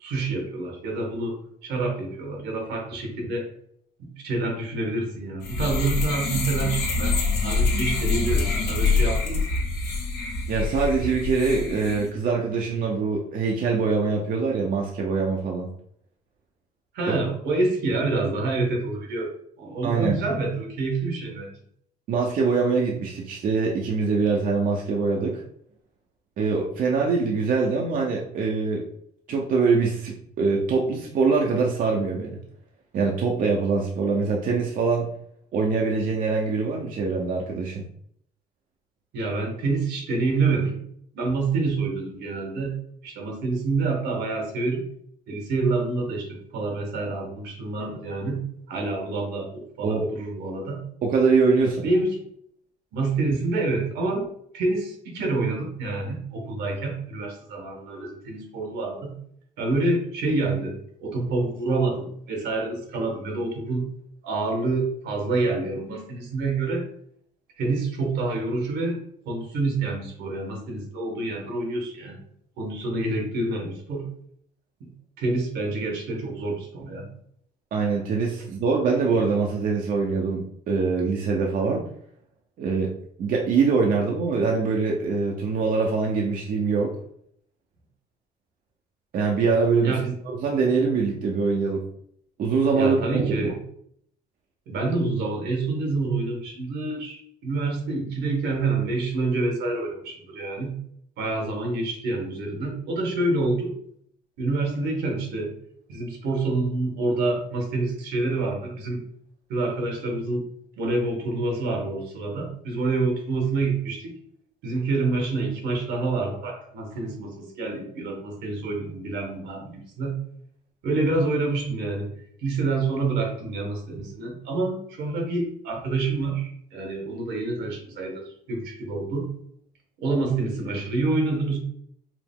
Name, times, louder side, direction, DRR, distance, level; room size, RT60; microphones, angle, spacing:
voice 1, 0.0-3.5 4.0-9.5 16.9-21.5 39.1-40.8 41.1-42.7 43.0-44.9 45.3-48.4 48.7-50.8 51.8-52.2 52.9-54.2 54.5-59.1 59.6-63.9 64.2-66.9 67.6-72.2 72.6-74.1 74.8-74.9 75.2-77.1 89.8-90.1 92.8-93.6 94.7-100.8 101.2-103.8 104.4-105.5 105.9-109.0 109.5-110.5 110.8-114.1 114.6-120.2 120.8-122.1 122.4-129.3 130.0-131.6, right 3 dB, 80° right, 1 dB, 1.3 m, -27 dB
sound 1, 5.4-12.1, left 3 dB, 75° left, 1.1 m, -25 dB
voice 2, 10.5-15.7 17.1-17.2 19.8-20.2 22.1-25.4 26.4-28.8 29.3-32.4 32.9-35.1 35.5-37.8 49.8-50.1 51.0-51.9 77.7-81.8 82.6-82.9 83.2-86.9 89.1-90.0 90.2-91.8 92.4-93.5, right 4 dB, 55° right, 0 dB, 0.7 m, -23 dB
4.9 x 2.0 x 3.6 m, 0.68 s
cardioid pair, 110°, 17 cm